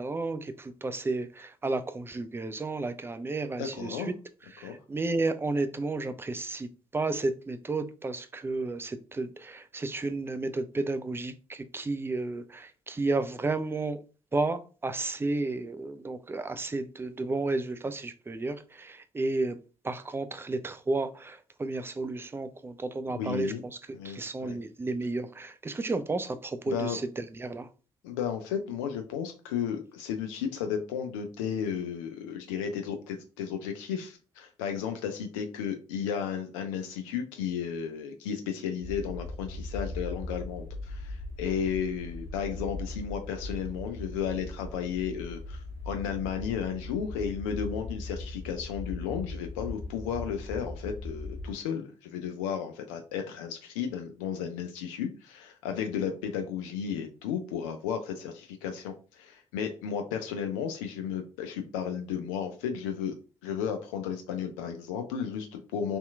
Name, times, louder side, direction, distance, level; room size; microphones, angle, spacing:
voice 1, 0.0-4.1 4.5-14.0 14.3-19.6 19.8-23.8 24.0-27.7, right 3 dB, 15° right, 0.4 m, -32 dB
voice 2, 3.6-4.1 4.6-4.8 23.1-23.6 23.9-24.6 26.7-27.0 28.0-63.2 63.4-66.0, left 7 dB, 70° left, 0.4 m, -34 dB
sound 1, 38.8-51.5, left 2 dB, 90° right, 1.1 m, -39 dB
3.3 x 2.8 x 2.3 m
figure-of-eight pair, 40°, 17 cm